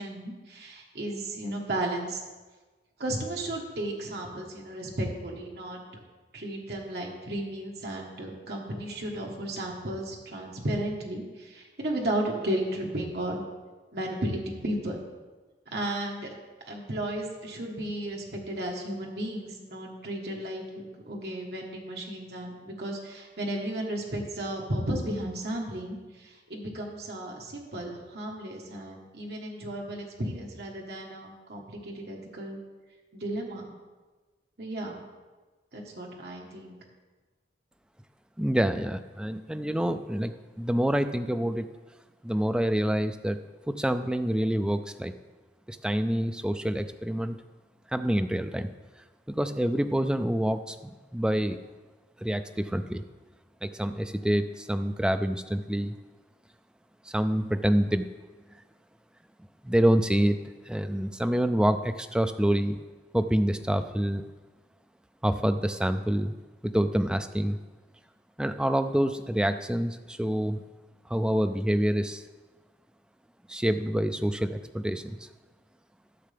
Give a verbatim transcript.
is you know balance. Customers should take samples you know respectfully, not treat them like free meals, and uh, companies should offer samples transparently, you know without guilt tripping or manipulating people. And employees should be respected as human beings, not treated like okay vending machines. And because when everyone respects the purpose behind sampling, it becomes a simple, harmless, and even enjoyable experience rather than a complicated ethical dilemma. So yeah, that's what I think. Yeah, yeah, and and you know, like the more I think about it, the more I realize that food sampling really works like this tiny social experiment happening in real time, because every person who walks by reacts differently. Like some hesitate, some grab instantly, some pretend they, they don't see it, and some even walk extra slowly, hoping the staff will offer the sample without them asking. And all of those reactions show how our behavior is shaped by social expectations.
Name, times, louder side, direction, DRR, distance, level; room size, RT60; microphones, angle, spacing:
voice 1, 0.0-2.2 3.0-5.8 6.3-13.4 13.9-15.0 15.7-16.3 16.7-32.6 33.1-33.7 34.6-35.0 35.7-36.8, right 1 dB, 65° right, -1 dB, 1.4 m, -34 dB
voice 2, 38.4-41.7 42.2-43.4 43.7-45.1 45.7-47.4 47.9-48.7 49.3-51.6 52.2-53.0 53.6-56.0 57.1-58.1 59.6-60.4 60.7-62.8 63.1-64.2 65.2-66.3 66.6-67.6 68.4-70.6 71.1-72.2 73.5-75.3, equal, 5° right, 8 dB, 0.3 m, -27 dB
13.5 x 6.6 x 3.4 m, 1.3 s
head